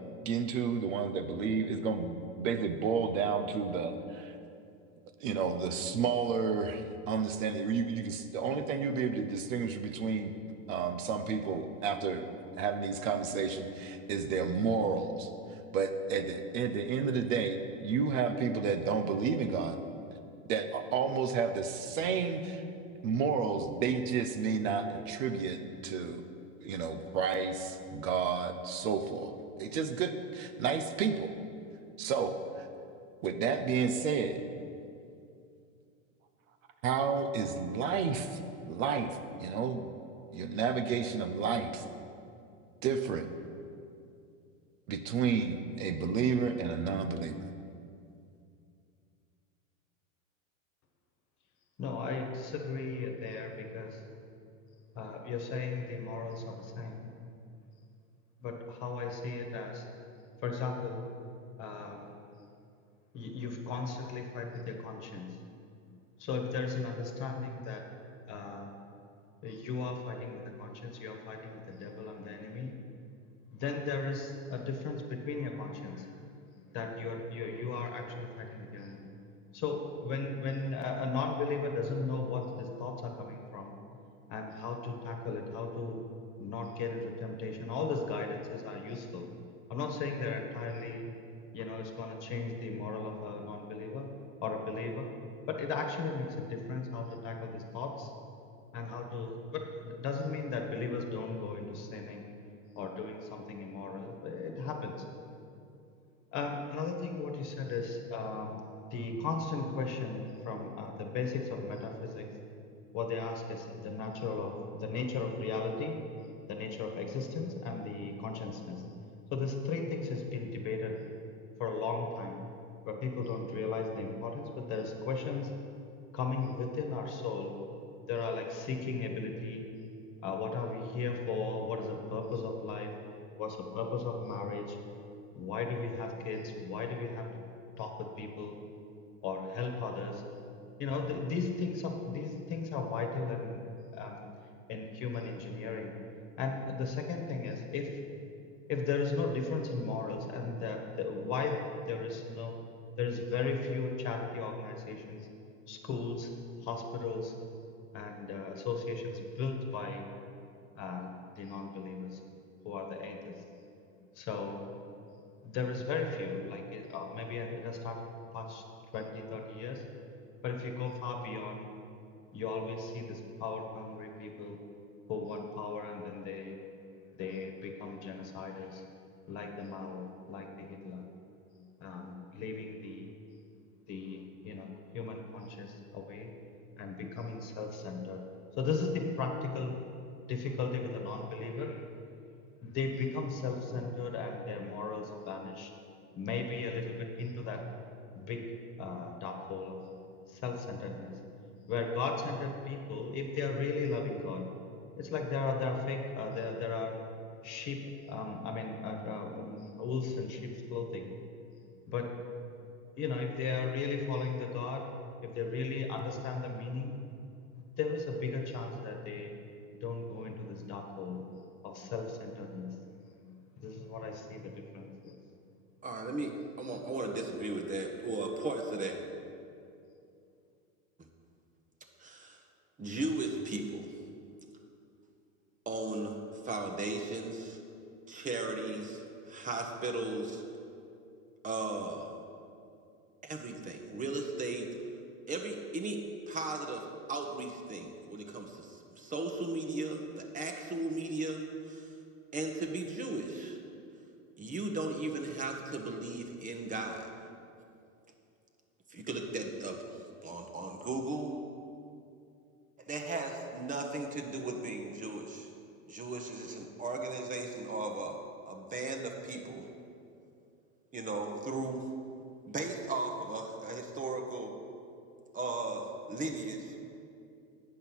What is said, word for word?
get into, the ones that believe, it's going to basically boil down to the, you know, the smaller understanding. You, you can, the only thing you'll be able to distinguish between um, some people after having these conversations is their morals. But at the, at the end of the day, you have people that don't believe in God that almost have the same morals. They just may not attribute to, you know, Christ, God, so forth. They're just good, nice people. So, with that being said, how is life, life, you know, your navigation of life different between a believer and a non-believer? No, I disagree there because uh, you're saying the morals are the same. But how I see it as, for example, uh, you, you've constantly fight with your conscience. So if there's an understanding that uh, you are fighting with the conscience, you are fighting with the devil and the enemy, then there is a difference between your conscience, that you're, you're, you are actually fighting with the enemy. So when, when a, a non-believer doesn't know what his thoughts are coming from and how to tackle it, how to not get into temptation, all these guidances are useful. I'm not saying they're entirely, you know, it's going to change the moral of a non-believer or a believer, but it actually makes a difference how to tackle these thoughts and how to, but it doesn't mean that believers don't go into sinning or doing something immoral. It happens. Uh, another thing what you said is um, the constant question from uh, the basics of metaphysics. What they ask is the natural of the nature of reality, the nature of existence, and the consciousness. So these three things has been debated for a long time, where people don't realize the importance, but there's questions coming within our soul. There are like seeking ability, uh, what are we here for, what is the purpose of life, what's the purpose of marriage, why do we have kids, why do we have to talk with people or help others. You know, th these things are these things are vital in um, in human engineering. And the second thing is, if if there is no difference in morals, and the, the, why there is no there is very few charity organizations, schools, hospitals, and uh, associations built by uh, the non-believers who are the atheists. So there is very few. Like it, uh, maybe it has started past twenty, thirty years. But if you go far beyond, you always see this power-hungry people who want power, and then they they become genociders, like the Mao, like the Hitler, um, leaving the the you know human conscience away and becoming self-centered. So this is the practical difficulty with the non-believer. They become self-centered and their morals vanish, maybe a little bit into that big uh, dark hole of self-centeredness, where God-centered people, if they are really loving God, it's like there are there are fake uh, there there are sheep, um, I mean uh, uh, wolves in sheep's clothing, but you know if they are really following the God, if they really understand the meaning, there is a bigger chance that they don't go into this dark hole of self-centeredness. This is what I see the difference is. All right, let me. I want. I want to disagree with that, or parts of that. Jewish people own foundations, charities, hospitals, uh, everything, real estate, every any positive outreach thing when it comes to social media, the actual media, and to be Jewish, you don't even have to believe in God. If you could look that up on, on Google, that has nothing to do with being Jewish. Jewish is just an organization of a, a band of people, you know, through, based off of a, a historical uh, lineage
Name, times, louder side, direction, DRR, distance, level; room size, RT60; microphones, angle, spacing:
voice 1, 0.2-4.4 5.2-10.3 10.7-12.2 12.6-19.8 20.5-22.6 23.0-26.2 26.6-29.3 29.6-31.3 32.0-32.7 33.2-34.4 36.8-38.4 38.7-39.8 40.3-41.8 42.8-43.3 44.9-47.5, right 6 dB, 70° right, 9 dB, 0.7 m, -31 dB
voice 2, 51.8-54.0 54.9-57.1 58.4-59.9 60.4-61.0 61.6-62.1 63.1-65.4 66.2-67.8 68.3-68.7 69.4-72.7 73.5-76.1 76.7-79.1 79.5-83.7 84.3-86.0 86.4-89.3 89.7-91.0 91.5-94.1 94.4-95.1 95.5-98.1 98.7-102.3 102.8-105.0 106.3-108.6 108.9-112.3 112.9-116.0 116.5-119.0 119.3-120.9 121.6-122.4 122.8-125.5 126.1-127.5 128.1-129.6 130.2-132.9 133.4-134.8 135.3-137.3 137.8-138.6 139.2-140.2 140.8-143.6 143.9-144.3 144.7-145.9 146.4-148.0 148.7-151.6 151.9-152.5 153.0-155.3 155.7-156.3 156.6-157.3 157.9-160.0 160.7-162.2 162.6-163.4 164.1-164.6 165.4-168.0 168.3-168.6 168.9-169.8 170.4-171.7 172.3-174.6 175.1-176.6 177.2-178.8 179.3-181.1 181.8-183.1 183.9-186.3 186.8-188.2 188.6-189.8 190.3-191.9 192.6-195.7 196.2-197.6 198.1-198.4 198.8-199.8 200.3-201.2 201.7-204.5 205.0-207.0 207.4-211.1 211.9-212.1 213.0-214.9 215.2-217.0 217.8-219.3 219.8-221.3 221.6-222.8 223.6-225.2, left 4 dB, 45° left, 4 dB, 1.3 m, -36 dB
voice 3, 225.8-229.0 232.0-232.4 232.8-233.9 235.7-236.2 236.4-237.6 238.1-240.4 241.4-242.1 243.2-244.7 245.3-246.0 246.3-251.9 252.3-253.6 254.4-257.1 258.9-261.4 262.9-265.5 265.9-268.2 268.5-269.7 270.9-271.9 272.5-274.5 275.3-276.7, right 2 dB, 20° right, 4 dB, 0.9 m, -37 dB
8.7 x 5.4 x 6.0 m, 2.5 s
hypercardioid pair, 105°, 41 cm